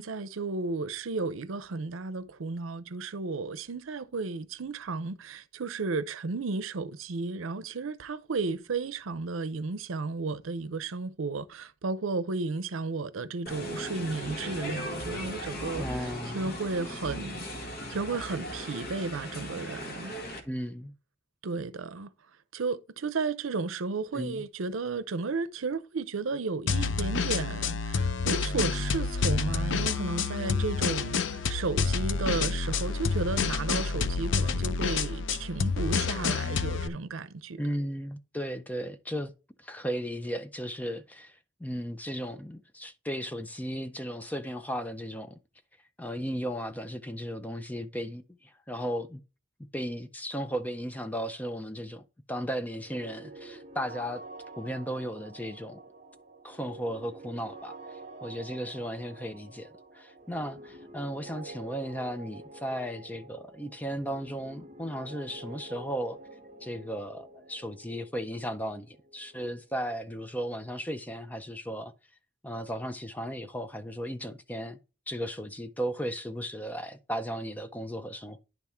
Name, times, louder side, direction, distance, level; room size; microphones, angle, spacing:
voice 1, 0.0-20.1 21.4-22.1 22.5-37.6, right 3 dB, 85° right, 0.6 m, -33 dB
sound 1, 13.5-20.4, equal, 50° left, 1.5 m, -38 dB
voice 2, 15.8-16.6 20.5-20.9 24.1-24.4 37.6-39.3 39.6-45.4 46.0-49.2 49.7-54.2 54.6-55.8 56.4-57.8 58.2-66.2 66.6-71.9 72.4-74.8 75.1-78.4, equal, 10° left, 0.4 m, -35 dB
sound 2, 26.7-36.9, left 5 dB, 70° left, 0.5 m, -28 dB
sound 3, 52.8-70.5, right 2 dB, 35° right, 1.0 m, -48 dB
10.5 x 3.6 x 4.3 m
head